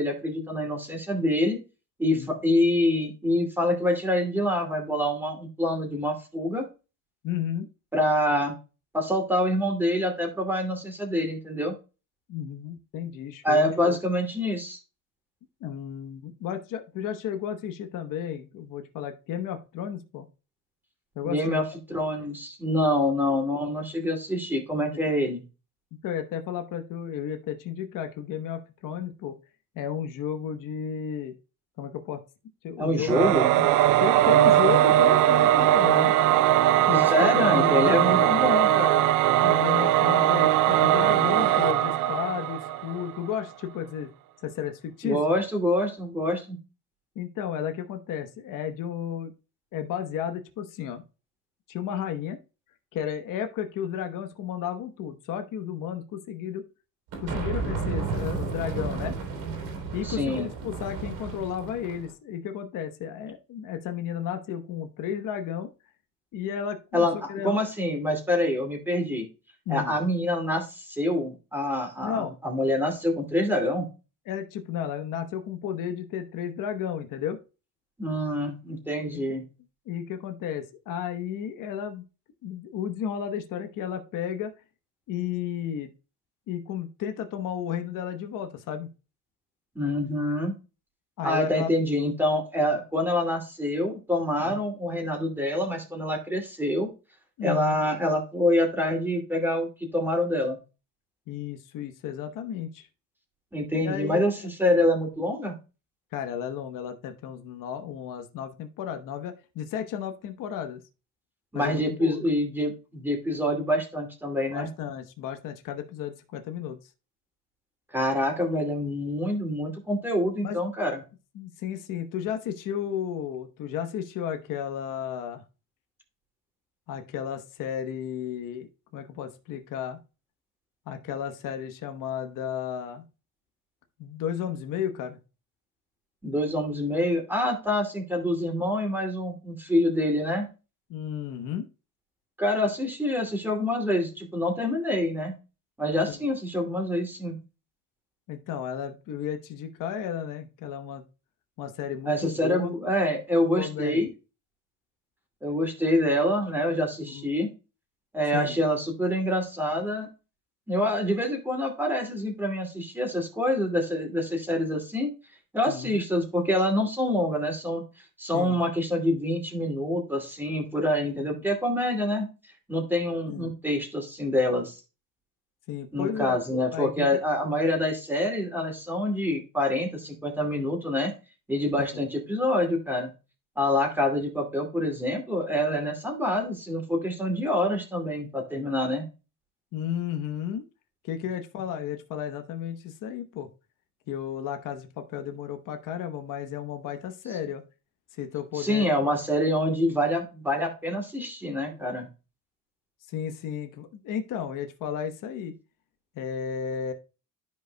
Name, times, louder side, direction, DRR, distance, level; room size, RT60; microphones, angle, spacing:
voice 1, 0.0-1.6 2.0-6.6 7.9-8.6 8.9-11.8 13.4-14.8 21.2-25.4 32.8-33.5 37.1-39.1 45.0-46.6 60.0-60.5 66.9-69.3 69.7-73.9 78.0-79.4 89.8-90.5 91.2-96.9 97.4-100.6 103.5-105.5 111.5-114.7 117.9-121.0 136.2-140.5 142.4-145.3 145.8-147.4 152.1-154.1 155.4-157.5 158.1-160.1 160.7-165.1 165.5-167.8 168.2-172.3 172.7-174.8 175.9-181.1 181.5-183.1 183.6-189.1 198.5-202.1, left 1 dB, 5° right, 2 dB, 2.5 m, -26 dB
voice 2, 7.2-7.7 12.3-14.0 15.6-20.2 21.2-21.6 22.7-22.9 24.9-25.0 26.0-29.4 29.7-31.3 31.8-32.2 32.6-33.7 34.0-36.2 36.7-38.3 39.4-44.1 44.4-45.2 47.2-49.3 49.7-51.0 51.7-52.4 52.9-56.6 57.2-59.2 59.9-65.7 66.3-67.6 69.7-70.0 72.0-72.3 72.8-72.9 74.3-77.4 79.1-79.2 79.9-82.0 82.4-84.5 85.1-85.9 86.5-88.9 91.2-91.7 94.4-94.6 97.4-97.8 101.3-102.9 103.7-104.5 106.1-110.8 111.5-112.2 114.5-116.8 120.4-120.6 121.3-125.4 126.9-130.0 130.9-133.0 134.0-135.2 140.9-141.7 148.3-151.0 151.6-152.7 153.6-154.1 157.0-157.3 158.3-158.6 165.7-166.0 168.3-168.6 171.1-171.4 173.3-173.5 175.7-177.1 177.8-177.9 181.9-182.0 189.7-190.6 191.0-193.5 194.1-197.6 198.2-199.2 203.1-205.6 206.2-206.9, left 9 dB, 60° left, 7 dB, 1.1 m, -33 dB
Singing / Musical instrument, 33.1-43.1, right 13 dB, 65° right, 0.5 m, -20 dB
sound 1, 57.1-62.1, right 4 dB, 90° right, 3.5 m, -32 dB
13.0 x 5.3 x 2.2 m, 0.30 s
cardioid pair, 110°, 35 cm